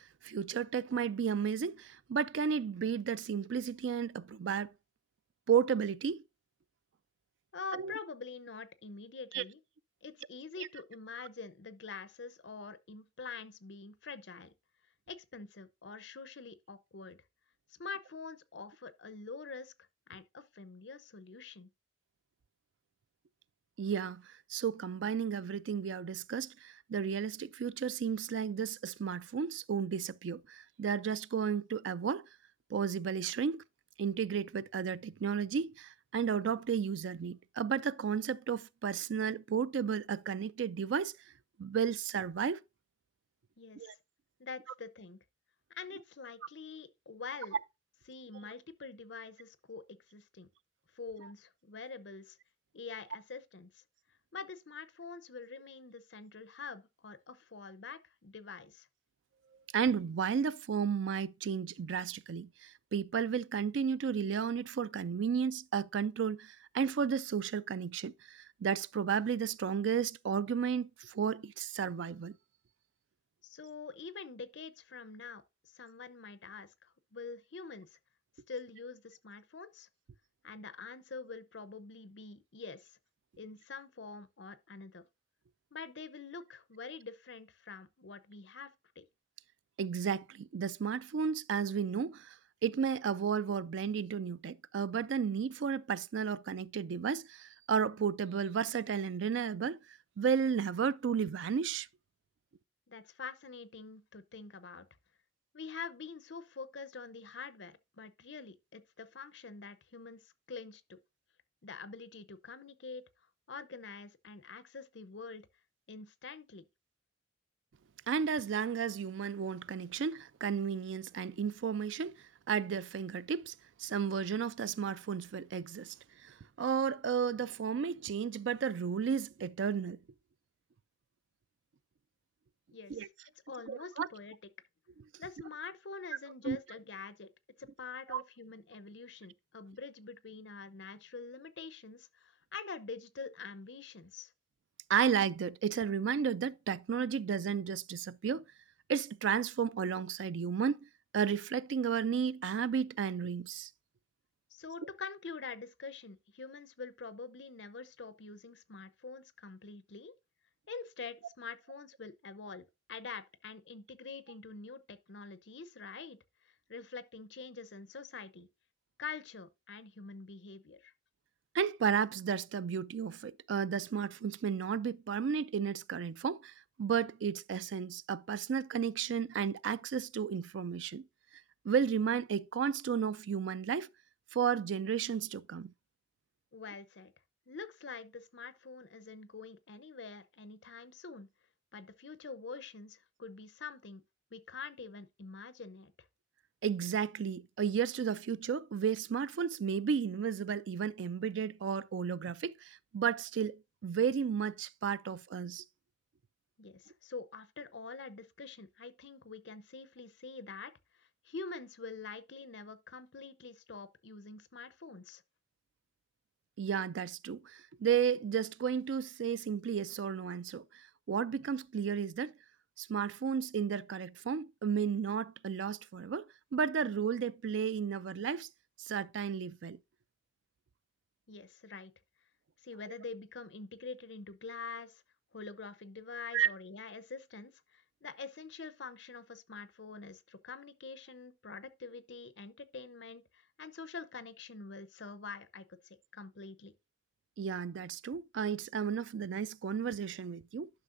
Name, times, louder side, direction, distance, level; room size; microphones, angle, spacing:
voice 1, 0.2-4.7 5.5-6.2 7.8-7.9 9.3-9.4 23.8-24.2 24.5-32.2 32.7-33.6 34.0-41.1 41.6-42.6 43.8-43.9 59.7-72.3 89.8-92.4 92.6-99.8 100.2-101.9 118.1-122.1 122.5-123.5 123.8-126.0 126.2-130.0 132.9-133.1 133.7-134.1 136.4-136.6 138.1-138.2 144.9-148.4 148.9-150.8 151.1-153.7 171.5-176.5 176.8-181.1 181.6-183.9 184.3-185.7 196.6-205.6 216.6-220.6 221.1-222.3 222.8-228.5 228.8-229.8 236.3-236.5 247.4-250.7, right 7 dB, 80° right, 0.4 m, -33 dB
voice 2, 7.5-9.6 10.0-14.5 15.1-17.2 17.8-19.7 20.1-21.7 43.6-44.0 44.4-45.2 45.7-47.6 48.1-50.5 51.0-52.4 52.7-53.8 54.3-58.9 73.4-78.0 78.5-79.9 80.4-83.0 83.4-85.1 85.7-88.7 89.0-89.1 102.9-104.9 105.5-111.0 111.6-113.0 113.5-115.5 115.9-116.7 132.7-133.1 133.5-134.4 135.2-137.3 137.6-144.3 154.5-160.1 160.7-166.2 166.7-168.5 169.0-170.9 186.5-187.1 187.5-191.3 191.7-194.0 194.3-195.9 206.6-210.7 211.0-215.2 231.3-231.9 232.6-235.0 235.3-246.7, left 4 dB, 75° left, 0.7 m, -46 dB
11.5 x 5.8 x 2.5 m
head